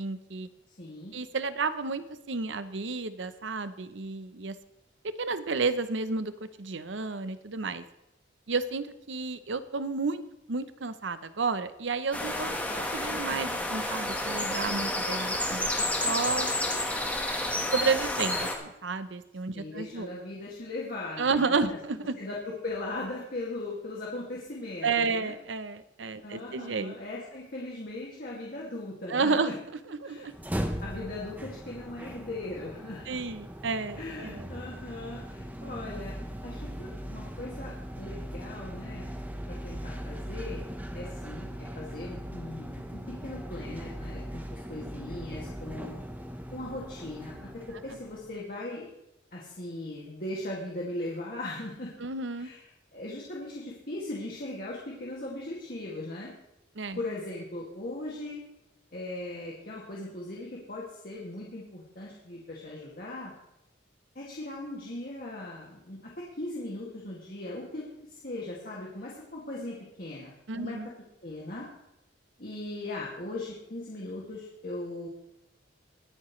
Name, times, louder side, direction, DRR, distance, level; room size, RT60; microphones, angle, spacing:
voice 1, 0.0-0.5 1.1-4.6 5.0-6.3 6.6-7.8 8.5-10.2 10.5-15.7 16.0-16.5 17.7-20.1 21.2-22.2 24.8-27.0 29.1-29.6 29.9-30.3 33.1-34.5 52.0-52.5 56.8-57.0 70.5-70.9, right 4 dB, 70° right, 13 dB, 0.8 m, -31 dB
voice 2, 0.7-1.1 19.5-21.8 22.2-25.3 26.2-29.5 30.0-30.3 30.8-33.2 34.0-36.2 36.4-39.1 39.5-40.6 40.9-46.0 46.5-48.9 49.3-51.9 52.4-52.6 52.9-56.3 57.0-58.4 58.9-63.3 64.1-70.8 71.2-71.7 72.4-75.1, left 2 dB, 50° left, -4 dB, 2.3 m, -39 dB
sound 1, 12.1-18.5, left 1 dB, 10° left, 1.4 m, -30 dB
sound 2, 30.3-48.4, equal, 10° right, 0.9 m, -39 dB
22.0 x 8.8 x 3.2 m, 0.89 s
head